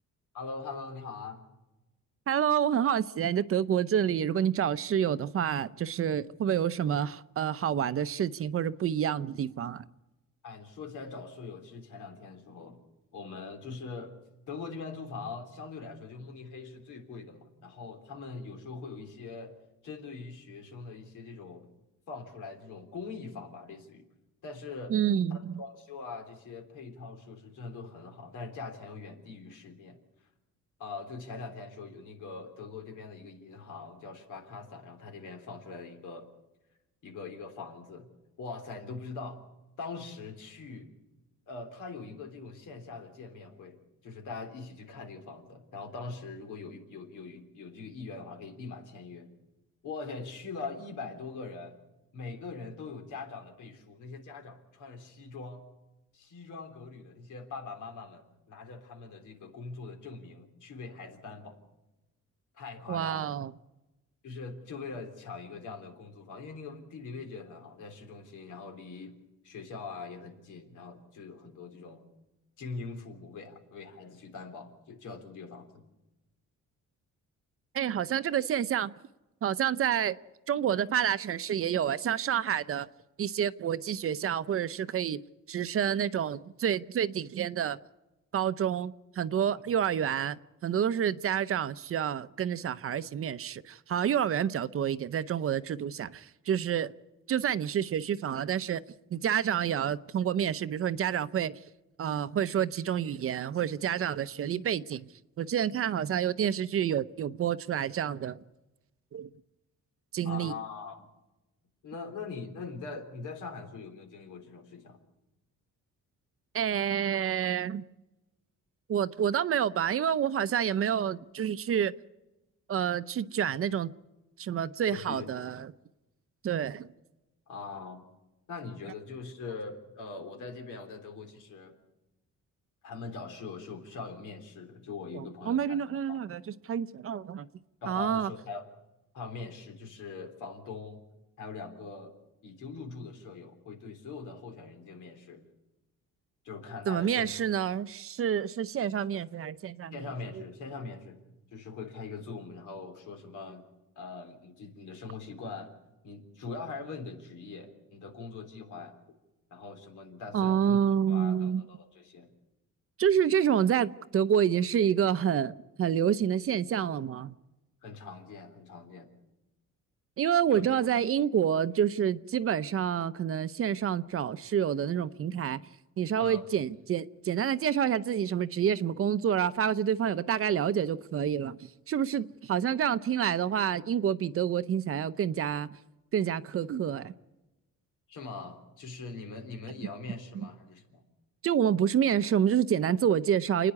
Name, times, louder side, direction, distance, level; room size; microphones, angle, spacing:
voice 1, 0.3-1.5 10.4-12.8 13.1-14.2 14.5-19.6 19.8-21.7 22.1-24.1 24.4-25.0 25.3-30.0 30.8-36.3 37.0-38.1 38.4-39.4 39.8-40.9 41.5-49.3 49.8-51.8 52.1-55.7 56.1-61.6 62.5-63.3 64.2-69.1 69.4-72.0 72.6-75.8 110.2-111.1 111.8-115.0 124.9-125.5 127.5-128.0 128.5-131.8 132.8-136.2 137.8-138.6 139.1-141.0 141.4-142.1 142.4-145.4 146.4-147.3 149.9-151.2 151.5-153.7 154.0-155.7 156.0-158.9 159.5-160.8 161.1-162.3 167.8-169.1 170.5-170.6 176.2-176.4 188.1-191.0, left 4 dB, 75° left, 3.5 m, -42 dB
voice 2, 2.3-9.8 24.9-25.6 62.9-63.5 77.7-78.9 79.4-80.2 80.5-82.9 83.2-85.2 85.5-87.8 88.3-90.4 90.6-96.9 97.3-98.8 99.1-101.6 102.0-105.1 105.4-108.4 109.1-109.3 110.1-110.5 116.5-117.8 118.9-121.9 122.7-123.9 124.4-125.7 126.4-126.9 135.1-137.5 137.9-138.3 146.9-149.9 160.3-161.6 163.0-167.3 170.2-175.6 176.0-181.6 181.9-185.8 186.1-187.1 190.4-190.5 191.4-193.7, right 9 dB, 45° right, 0.6 m, -28 dB
28.5 x 10.0 x 9.6 m
cardioid pair, 150°, 31 cm